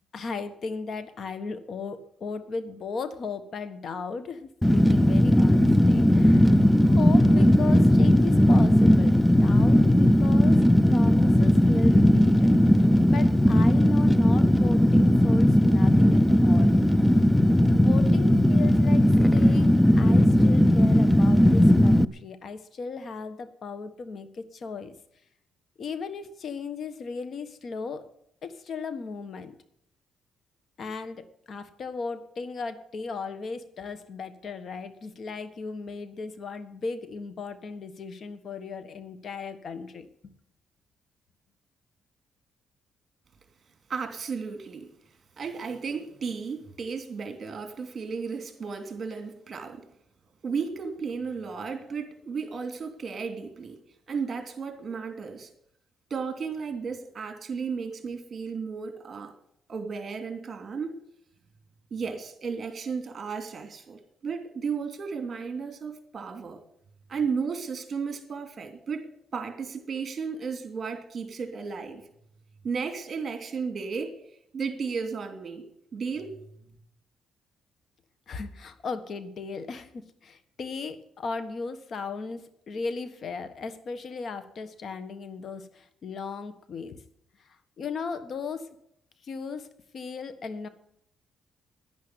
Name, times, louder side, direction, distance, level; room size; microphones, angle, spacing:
voice 1, 0.1-6.5 6.9-16.8 17.8-25.0 25.8-28.1 28.4-29.6 30.8-40.1 78.3-87.0 87.4-88.8 89.2-90.7, left 4 dB, 55° left, 1.5 m, -37 dB
Fire, 4.6-22.0, equal, 5° left, 0.5 m, -18 dB
voice 2, 43.9-44.9 45.4-49.8 50.4-53.8 54.1-55.5 56.1-59.3 59.7-61.0 61.9-66.6 67.1-72.1 72.6-74.2 74.5-75.6 75.9-76.4, right 5 dB, 40° right, 2.9 m, -34 dB
11.0 x 10.5 x 9.8 m
cardioid pair, 90°, 0 cm